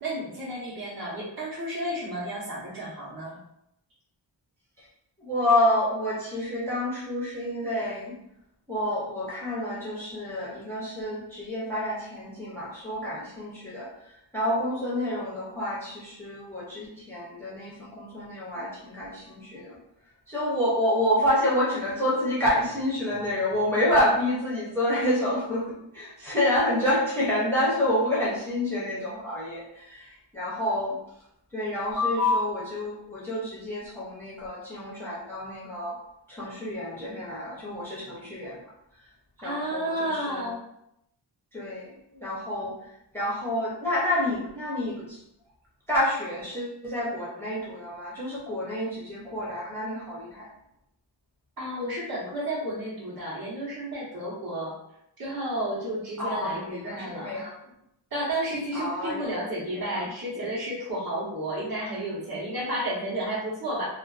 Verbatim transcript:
那你现在那边呢？你当初是为什么要想着转行呢？我我其实当初是因为我我看了，就是一个是职业发展前景嘛，是我感兴趣的。然后工作内容的话，其实我之前的那份工作内容我还挺感兴趣的。就我我我发现我只能做自己感兴趣的内容，我没法逼自己做那种虽然很赚钱，但是我不感兴趣的那种行业。然后对，然后所以说我就我就直接从那个金融转到那个程序员这边来了，就我是程序员嘛，然后就是啊，对，然后然后那那你那你大学是在国内读的吗？就是国内直接过来，那你好厉害。啊，我是本科在国内读的，研究生在德国，之后就直接来哦，迪原来是这拜了。样。当当时其实并不哦，了解迪拜，只是觉得是土豪国，应该很有钱，应该发展前景还不错吧。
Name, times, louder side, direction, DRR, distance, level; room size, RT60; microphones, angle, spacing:
voice 1, 0.0-3.4 39.4-40.7 51.6-54.7 55.2-57.5 58.1-63.9, right 1 dB, 50° right, -6 dB, 1.0 m, -32 dB
voice 2, 5.2-8.2 8.7-19.8 20.3-25.7 25.9-31.0 31.5-36.0 36.3-38.6 39.4-40.5 41.5-42.7 43.1-45.2 45.9-50.5 56.2-57.5 58.7-59.3 59.8-60.0, left 1 dB, 5° left, -7 dB, 0.5 m, -28 dB
2.4 x 2.3 x 2.3 m, 0.79 s
wide cardioid pair, 170°, 46 cm